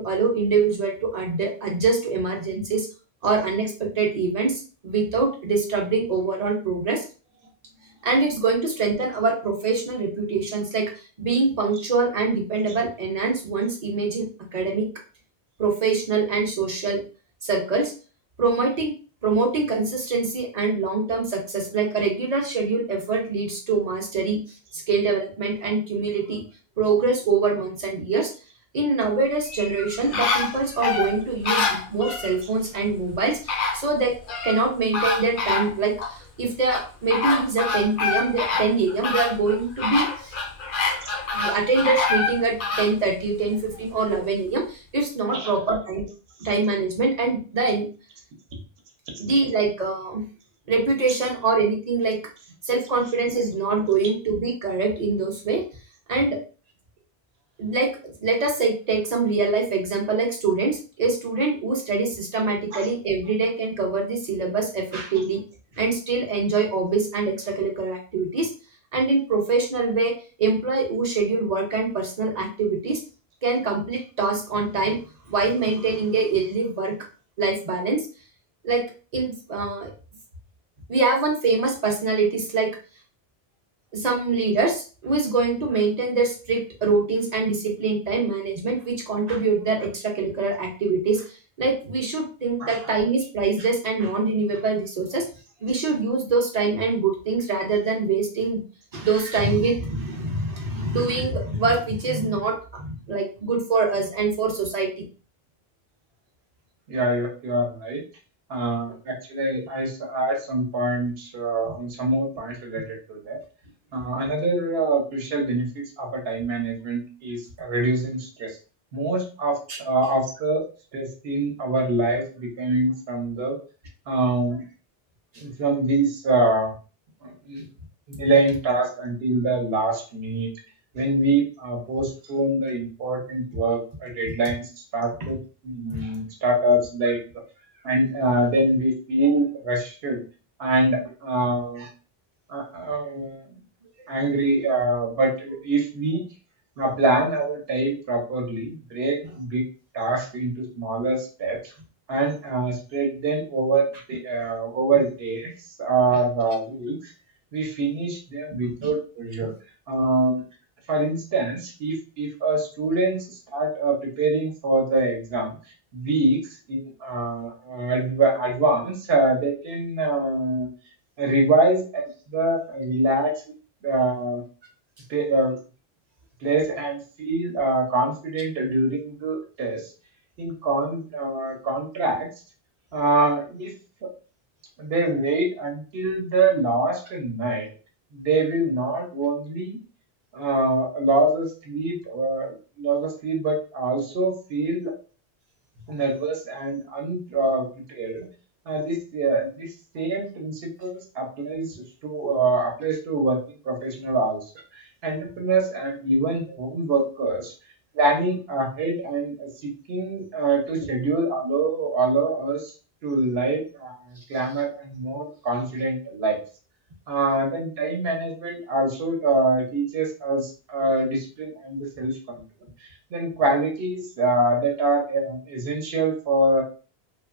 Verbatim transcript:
allow individual to ad- adjust to emergencies or unexpected events without disrupting overall progress, and it's going to strengthen our professional reputations, like being punctual and dependable enhance one's image in academic, professional and social circles, promoting promoting consistency and long-term success. Like a regular scheduled effort leads to mastery, skill development and cumulative progress over months and years. In nowadays generation, the peoples are going to use more cell phones and mobiles, so they cannot maintain their time. Like if their meeting is at ten p.m, they ten a.m, they are going to be attend that meeting at ten thirty, ten fifteen or eleven a m. It's not proper time time management, and then the like um reputation or anything like self confidence is not going to be correct in those way. And like let us say take some real life example, like students, a student who studies systematically every day can cover the syllabus effectively and still enjoy hobbies and extracurricular activities. And in professional way, employee who schedule work and personal activities can complete tasks on time while maintaining a healthy work life balance. Like in uh, we have one famous personalities like some leaders who is going to maintain their strict routines and disciplined time management, which contribute their extracurricular activities. Like we should think that time is priceless and non-renewable resources. We should use those time and good things rather than wasting those time with doing work which is not like good for us and for society. Yeah, you, you are right. Uh, actually, I s- add some points, uh, on some more points related to that. Uh, another uh, crucial benefits of a time management is reducing stress. Most of uh, of the stress in our life becoming from the um, from these uh, mm, delaying tasks until the last minute. When we uh, postpone the important work, uh, deadlines start to um, start us like, and uh, then we feel rushed and uh, uh, uh, angry. Uh, but if we uh, plan our time properly, break big tasks into smaller steps, and uh, spread them over the uh, over days or uh, weeks, we finish them without pressure. Um, for instance, if if a students start uh, preparing for the exam weeks in uh, adv- advance, uh, they can uh, revise at the relaxed uh, pa- uh, place and feel uh, confident during the test. In con- uh, contrast, uh, if they wait until the last night, they will not only uh, lose the sleep, uh, lose the sleep, but also feel nervous and unprepared. Uh, this uh, this same principles applies to uh, applies to working professional also, entrepreneurs and even home workers. Planning ahead and seeking uh, to schedule allow allow us to live uh, glamour and more confident lives. Uh, then time management also uh, teaches us uh, discipline and the self control, then qualities uh, that are uh, essential for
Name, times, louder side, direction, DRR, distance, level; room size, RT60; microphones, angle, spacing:
voice 1, 0.0-2.9 3.2-7.0 8.0-10.9 11.2-14.9 15.6-17.0 17.4-17.9 18.4-18.9 19.2-24.4 24.7-26.4 26.8-28.3 28.7-34.2 34.4-40.3 41.3-46.1 46.4-47.9 49.2-50.2 50.7-52.2 52.7-55.6 56.1-56.4 57.6-57.9 58.2-65.4 65.8-68.5 68.9-70.1 70.4-73.0 73.4-75.0 75.3-76.9 77.4-78.1 78.6-78.8 79.1-79.9 80.9-82.7 83.9-91.2 91.6-95.3 95.6-98.6 98.9-105.0 135.9-136.0 158.5-158.7 159.4-159.5, right 4 dB, 45° right, 1 dB, 0.7 m, -24 dB
sound 1, 29.5-32.3 33.1-33.2 33.5-34.6 34.9-36.1 36.7-42.9 43.4-43.5, left 4 dB, 60° left, 0.6 m, -26 dB
voice 2, 106.9-108.0 108.5-113.4 113.9-118.6 118.9-120.6 120.9-123.6 124.1-124.6 125.4-126.7 127.2-127.6 128.1-130.5 130.9-135.4 135.6-137.2 137.8-140.2 140.6-141.9 142.5-143.4 144.1-146.2 146.8-149.6 149.9-151.6 152.1-155.5 155.8-157.1 157.5-159.5 159.9-160.4 160.9-165.5 165.9-166.4 166.7-170.7 171.2-173.5 173.8-174.4 175.1-175.6 176.4-179.9 180.4-182.3 182.9-183.7 184.0-184.1 184.8-187.7 188.1-189.8 190.3-194.9 195.9-198.3 198.7-199.7 199.9-201.7 202.0-203.4 203.6-204.4 204.7-207.5 207.9-212.7 213.0-216.4 217.1-222.4 223.1-226.6, right 2 dB, 70° right, 2 dB, 1.0 m, -24 dB
2.9 x 2.3 x 2.4 m, 0.35 s
omnidirectional pair, 1.1 m